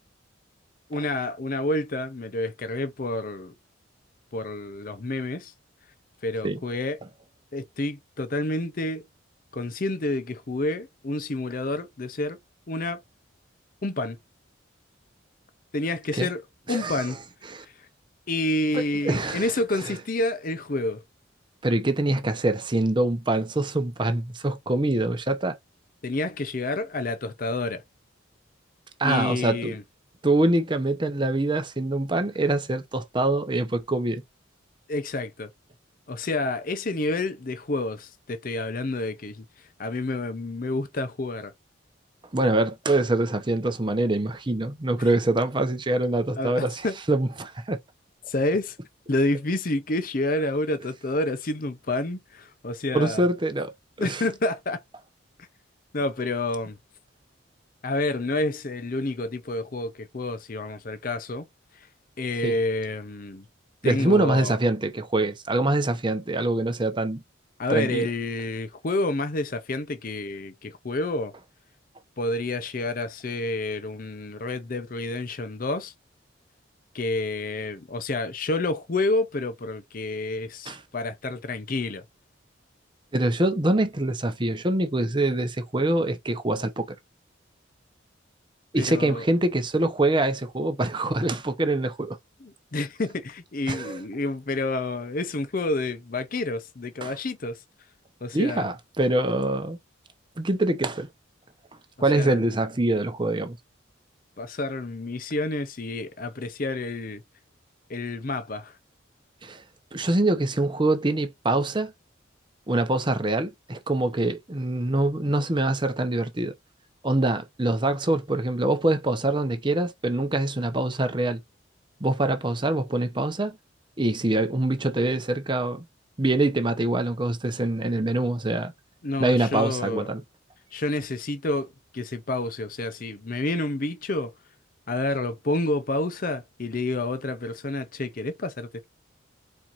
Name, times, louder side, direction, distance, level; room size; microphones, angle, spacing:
voice 1, 0.9-3.5 4.3-5.5 6.2-7.0 7.5-9.0 9.5-12.4 12.7-13.0 13.8-14.2 15.7-16.4 16.7-17.2 18.3-21.0 26.0-27.8 29.0-29.8 34.9-35.5 36.1-39.4 39.8-41.5 46.4-46.9 48.3-48.8 49.1-53.2 54.0-54.8 55.9-56.8 57.8-61.5 62.2-63.4 63.8-64.5 67.6-71.3 72.2-75.9 76.9-82.0 88.8-89.2 92.4-97.6 98.2-98.7 102.2-102.4 104.4-107.2 107.9-108.7 129.0-130.1 130.7-134.3 134.9-138.9, left 2 dB, 45° left, 0.6 m, -29 dB
voice 2, 16.7-17.2 17.5-17.6 18.7-20.0 21.6-25.6 29.0-29.8 30.2-34.2 42.3-47.8 52.9-54.2 62.4-62.5 63.8-67.2 67.7-68.1 80.7-80.8 83.1-86.9 88.7-92.2 93.7-94.0 97.0-97.1 98.3-99.8 100.4-101.1 102.0-103.6 109.4-109.6 109.9-111.9 112.7-116.5 117.0-121.4 122.0-123.6 124.0-125.8 126.2-128.7 129.2-130.2, right 2 dB, 25° right, 0.8 m, -24 dB
4.4 x 4.3 x 2.5 m
head